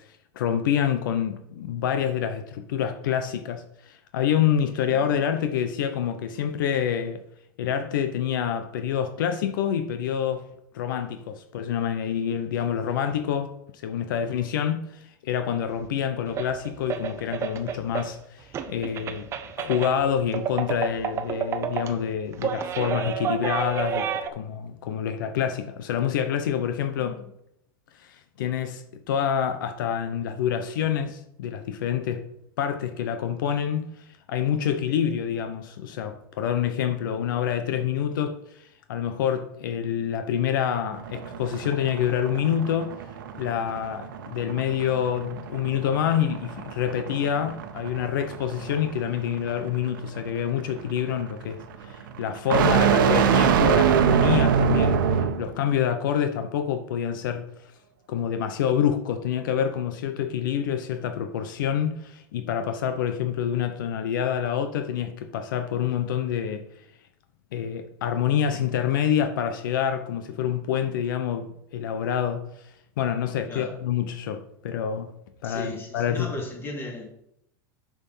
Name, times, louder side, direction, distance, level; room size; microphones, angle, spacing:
voice 1, 0.3-7.2 7.6-10.5 10.7-19.3 19.6-27.2 28.0-32.2 32.6-33.9 34.3-42.9 43.3-57.5 58.1-66.7 67.5-72.4 73.0-75.1 75.4-76.3, left 9 dB, 80° left, 0.9 m, -27 dB
sound 1, 15.8-15.9 16.3-18.2 18.5-24.3, right 7 dB, 25° right, 0.8 m, -31 dB
sound 2, 40.9-55.5, right 7 dB, 85° right, 1.1 m, -25 dB
voice 2, 75.4-77.1, left 1 dB, 20° left, 2.5 m, -37 dB
7.0 x 6.1 x 5.6 m
supercardioid pair, 145°, 11 cm